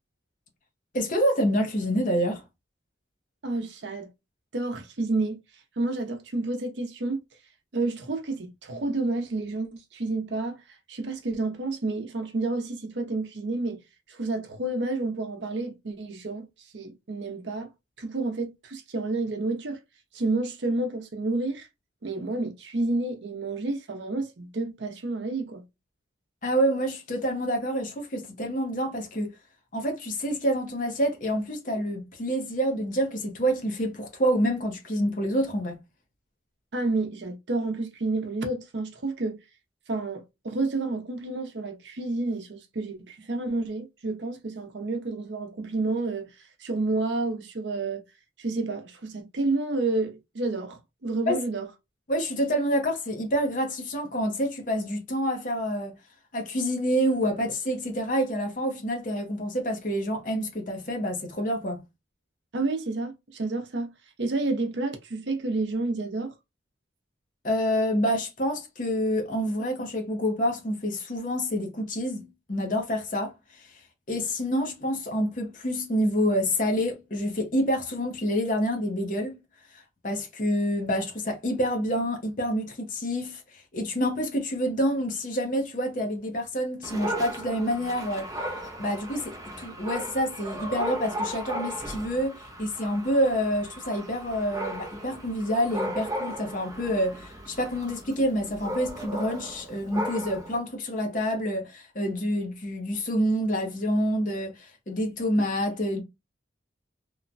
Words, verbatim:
Est-ce que toi, t'aimes bien cuisiner d'ailleurs? Oh, j'adore cuisiner. Vraiment, j'adore que tu me poses cette question. Euh, je trouve que c'est trop dommage les gens qui cuisinent pas. Je sais pas ce que tu en penses, mais enfin, tu me diras aussi si toi t'aimes cuisiner, mais je trouve ça trop dommage. On pourra en parler les gens qui n'aiment pas tout court en fait tout ce qui est en lien avec la nourriture, qui mangent seulement pour se nourrir. Mais moi, mais cuisiner et manger, enfin vraiment, c'est deux passions dans la vie, quoi. Ah ouais, moi je suis totalement d'accord et je trouve que c'est tellement bien parce que en fait tu sais ce qu'il y a dans ton assiette et en plus t'as le plaisir de te dire que c'est toi qui le fais pour toi ou même quand tu cuisines pour les autres en vrai. Ah, mais j'adore en plus cuisiner pour les autres. Enfin, je trouve que enfin, recevoir un compliment sur la cuisine et sur ce que j'ai pu faire à manger, je pense que c'est encore mieux que de recevoir un compliment euh, sur moi ou sur... euh, je sais pas, je trouve ça tellement... euh, j'adore. Ouais, Vraiment, c'est- j'adore. ouais, je suis totalement d'accord, c'est hyper gratifiant quand tu sais tu passes du temps à faire euh, à cuisiner ou à pâtisser et cetera et qu'à la fin au final t'es récompensé parce que les gens aiment ce que t'as fait, bah c'est trop bien quoi. Ah oui, c'est ça. J'adore ça. Et toi, il y a des plats que tu fais que les gens, ils adorent? Euh, bah, je pense que en vrai, quand je suis avec mon copain, ce qu'on fait souvent, c'est des cookies. On adore faire ça. Et sinon, je pense un peu plus niveau euh, salé. Je fais hyper souvent depuis l'année dernière des bagels parce que bah, je trouve ça hyper bien, hyper nutritif. Et tu mets un peu ce que tu veux dedans. Donc, si jamais tu vois, t'es avec des personnes qui mangent pas tous de la même manière, euh, bah du coup, c'est tout. Ouais, c'est ça, c'est hyper bien parce que chacun met ce qu'il veut. Et c'est un peu, euh, je trouve ça hyper, euh, bah, hyper convivial et hyper cool. Ça fait un peu, euh, je sais pas comment t'expliquer, mais ça fait un peu esprit brunch. Euh, on pose euh, plein de trucs sur la table, euh, du, du, du saumon, de la viande, euh, des tomates. euh,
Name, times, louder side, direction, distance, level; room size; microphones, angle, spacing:
voice 1, 0.9-2.4 26.4-29.3 29.7-35.8 51.3-51.4 52.1-55.9 56.3-61.8 67.4-73.8 74.1-79.4 79.7-88.5 88.8-106.0, equal, 45° left, 0.7 m, -27 dB
voice 2, 3.4-4.1 4.5-5.4 5.8-7.2 7.7-10.6 10.9-13.8 14.1-16.5 16.7-17.7 18.0-19.8 20.1-21.7 22.0-25.6 36.7-39.4 39.9-46.3 46.6-48.0 48.4-51.7 62.5-63.9 64.2-66.3, right 2 dB, 70° right, 0.6 m, -30 dB
Dog, 86.8-100.6, equal, 20° right, 0.5 m, -36 dB
3.0 x 2.1 x 2.5 m
head